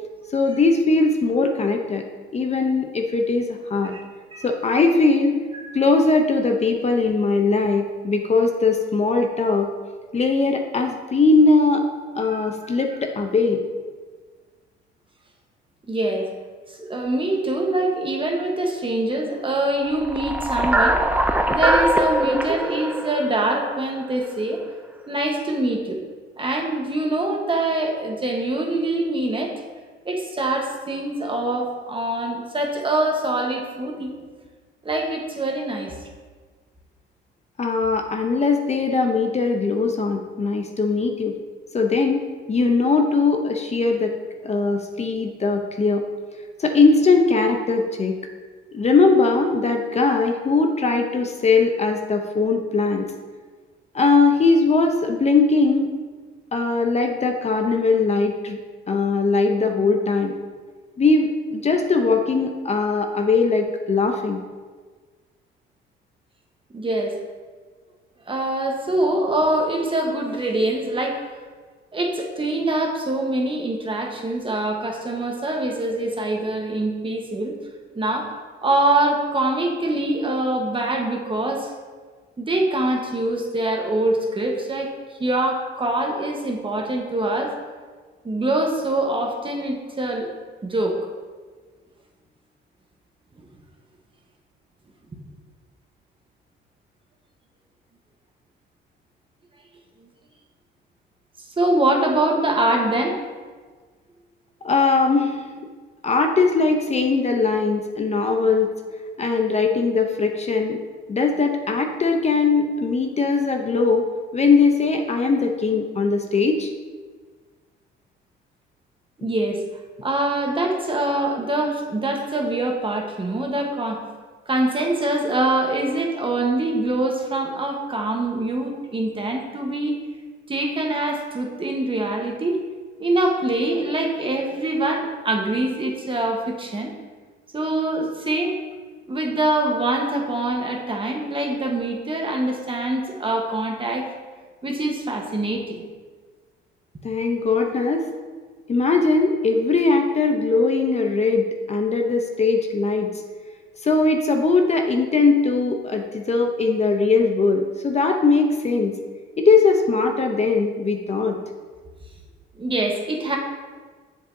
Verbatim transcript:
So this feels more connected, even if it is hard. So I feel closer to the people in my life because the small talk layer has been uh, uh, slipped away. Yes, S- uh, me too. Like even with the strangers, uh, you meet someone. There is a meter is uh, dark when they say, "Nice to meet you," and you know they genuinely mean it. It starts things off on such a solid footing. Like it's very nice. Uh, unless they the meter glows on. Nice to meet you. So then you know to share the uh, steer the clear. So instant character check. Remember that guy who tried to sell us the phone plans? Uh, he was blinking uh, like the carnival light uh, light the whole time. We just walking uh, away like laughing. Yes. Uh, so uh, it's a good radiance. Like it's cleaned up so many interactions. Uh, customer services is either invisible now or comically uh, bad because they can't use their old scripts. Like your call is important to us. Glows so often it's a joke. So what about the art then? Um, art is like saying the lines, novels, and writing the friction. Does that actor can meet us a glow when they say I am the king on the stage? Yes, uh, that's uh, the that's the weird part, you know. The con- consensus uh, is it only glows from a calm you intent to be taken as truth in reality. In a play, like everyone agrees it's uh, fiction. So same with the once upon a time, like the meter understands uh, contact, which is fascinating. Thank goodness. Imagine every actor glowing red under the stage lights. So it's about the intent to uh, deserve in the real world. So that makes sense. It is a smarter than we thought. Yes, it has.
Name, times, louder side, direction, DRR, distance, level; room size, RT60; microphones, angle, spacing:
voice 1, 0.3-2.0 2.3-3.9 4.4-5.4 5.7-9.7 10.1-11.8 12.1-13.6 37.6-41.4 41.7-44.1 44.4-46.0 46.6-48.2 48.7-53.1 53.9-55.9 56.5-58.6 58.9-60.4 61.0-64.4 104.6-105.5 106.0-108.7 109.2-110.8 111.1-114.1 114.3-116.7 147.0-148.1 148.7-153.1 153.8-158.9 159.4-161.4, left 4 dB, 35° left, 4 dB, 0.6 m, -20 dB
voice 2, 12.2-12.7 15.9-16.3 16.7-21.0 21.5-24.6 25.1-26.0 26.4-29.6 30.0-34.1 34.8-35.9 66.7-67.1 68.3-71.2 71.9-77.5 77.9-78.3 78.6-81.7 82.4-84.9 85.2-87.5 88.2-90.3 90.6-91.0 101.6-103.2 119.2-119.6 120.0-124.0 124.5-130.0 130.5-132.6 133.0-136.9 137.5-138.6 139.1-144.1 144.6-145.8 162.6-163.4, right 2 dB, 25° right, 2 dB, 1.1 m, -24 dB
sound 1, 20.0-24.3, right 1 dB, 5° right, 0.4 m, -22 dB
7.4 x 7.3 x 2.7 m, 1.4 s
cardioid pair, 90°, 20 cm